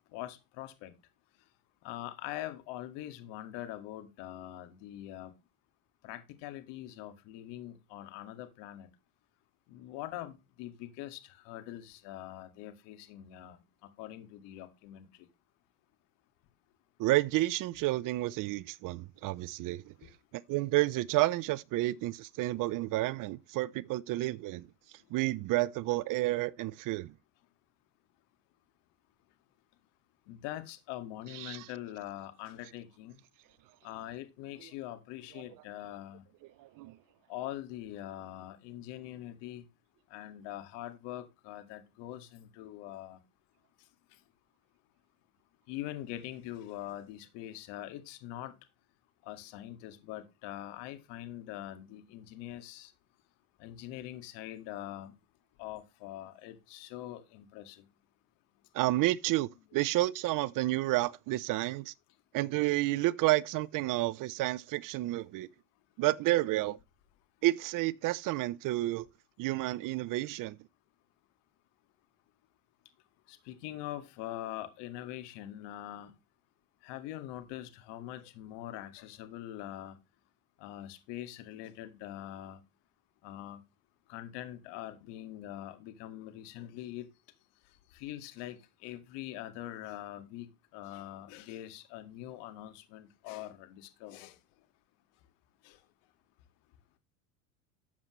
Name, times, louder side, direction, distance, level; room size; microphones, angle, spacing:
voice 1, 0.1-0.9 1.8-5.3 6.0-8.9 9.7-13.6 14.0-15.1 30.3-33.2 33.8-36.2 37.3-39.6 40.1-43.2 45.7-48.5 49.2-52.9 53.6-55.1 55.6-57.8 73.3-76.1 76.8-80.0 80.6-82.6 83.2-83.6 84.1-87.1 87.9-90.5 90.7-94.4 95.6-95.8, left 13 dB, 65° left, 2.0 m, -43 dB
voice 2, 17.0-19.9 20.3-24.7 25.1-27.1 31.3-31.7 36.6-37.0 58.7-61.9 62.3-65.5 66.0-66.8 67.4-69.1 69.4-70.6, right 18 dB, 45° right, 0.5 m, -30 dB
12.0 x 7.4 x 3.1 m
supercardioid pair, 90°, 45 cm